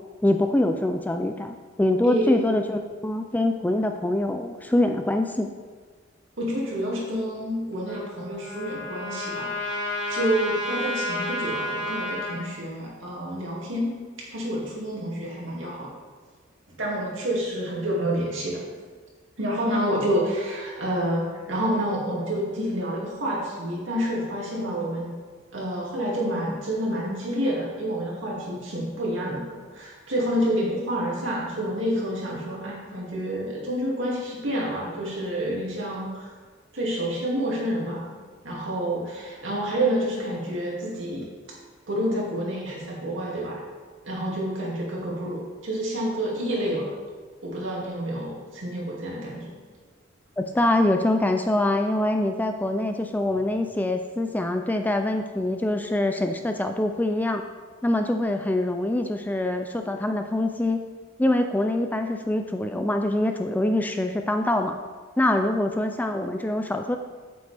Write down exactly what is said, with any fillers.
你不会有这种焦虑感，顶多最多的就是说跟国内的朋友疏远了关系。我觉得主要是跟国内的朋友疏远了关系吧。就包括前不久吧，我跟我一个同学呃聊天，他是我的初中同学，还蛮要好的，但我们确实很久没有联系了。然后呢，我就呃，然后呢，我们就进行聊了一个话题，但是我发现吧，我们呃后来就蛮真的蛮激烈的，因为我们的话题挺不一样的。最后呢就有点不欢而散，所以我那一刻我想说，哎，感觉终究关系是变了吧，就是有点像最熟悉的陌生人吧。然后，然后还有呢，就是感觉自己不论在国内还是在国外，对吧？然后就感觉格格不入，就是像个异类了。我不知道你有没有曾经过这样的感觉？我知道啊，有这种感受啊，因为你在国内，就是我们的一些思想对待问题，就是审视的角度不一样，那么就会很容易就是受到他们的抨击。因为国内一般是属于主流嘛，就是一些主流意识是当道嘛。那如果说像我们这种少数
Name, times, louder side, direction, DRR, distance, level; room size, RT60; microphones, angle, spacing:
voice 1, 0.2-5.5 50.4-57.4 57.8-60.8 61.2-64.7 65.2-67.0, left 1 dB, 10° left, 5 dB, 0.3 m, -24 dB
voice 2, 2.1-2.7 6.4-13.9 14.3-15.9 16.8-18.6 19.4-25.1 25.5-29.4 29.7-36.3 36.7-38.1 38.4-41.3 41.9-43.6 44.0-46.9 47.4-49.4, equal, 70° right, -4 dB, 2.4 m, -28 dB
Trumpet, 7.9-12.4, left 1 dB, 25° left, 2.0 m, -31 dB
8.1 x 7.8 x 3.4 m, 1.5 s
head